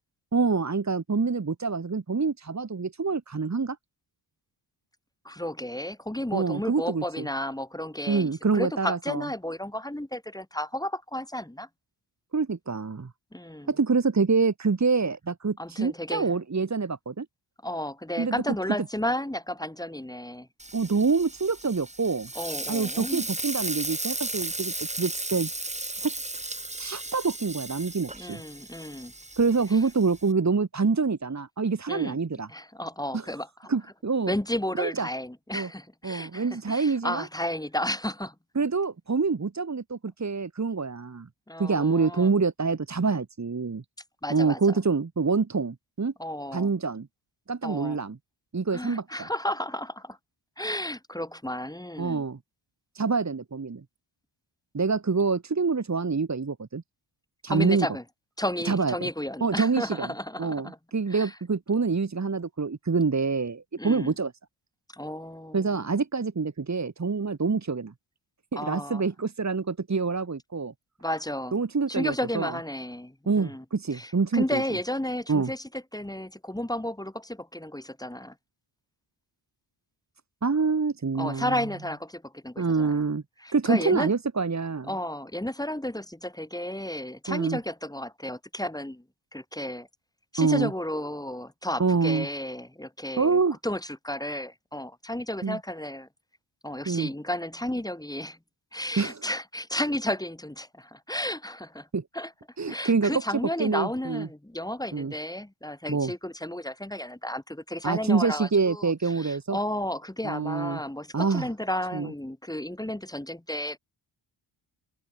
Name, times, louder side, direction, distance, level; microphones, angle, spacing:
voice 1, 0.3-3.8 6.3-7.3 8.1-9.2 12.3-13.1 13.7-17.3 18.2-18.4 20.7-22.3 22.7-25.5 26.0-26.1 26.7-28.4 29.4-32.5 33.1-33.3 33.7-34.3 34.7-35.1 35.5-35.7 36.0-37.2 38.6-41.3 41.6-43.8 44.3-46.1 46.5-47.1 47.5-48.2 48.5-49.3 52.0-52.4 52.9-53.8 54.7-56.8 57.4-57.9 58.6-59.1 59.4-60.1 60.4-64.3 65.5-67.9 68.5-70.7 71.5-72.5 73.3-74.6 75.3-75.5 80.4-81.6 82.6-83.2 83.5-84.9 87.3-87.6 90.4-90.7 91.8-92.3 93.2-93.6 95.4-95.6 96.9-97.1 99.0-99.2 101.9-102.0 102.6-103.2 103.6-104.3 104.9-105.1 105.9-106.1 107.8-109.6 110.2-110.8 111.1-111.5 111.9-112.1, right 4 dB, 35° right, 2.9 m, -26 dB
voice 2, 5.2-11.7 13.3-13.7 15.6-16.3 17.6-20.5 22.3-23.3 28.1-29.1 29.7-29.8 31.9-32.2 32.5-33.7 34.3-38.3 41.5-42.3 44.2-44.8 46.2-46.7 47.6-48.0 48.7-50.2 50.6-52.2 57.5-58.0 58.4-60.8 61.1-61.3 63.8-64.1 64.9-65.6 68.6-69.0 71.0-71.6 71.9-73.6 73.9-78.3 81.2-83.0 83.4-84.1 84.9-89.0 89.3-89.9 90.3-96.1 96.6-98.4 98.7-101.9 102.1-102.3 102.7-113.8, left 1 dB, 10° left, 2.4 m, -33 dB
Frying (food), 20.6-30.3, right 2 dB, 15° right, 3.4 m, -35 dB
cardioid pair, 70°, 48 cm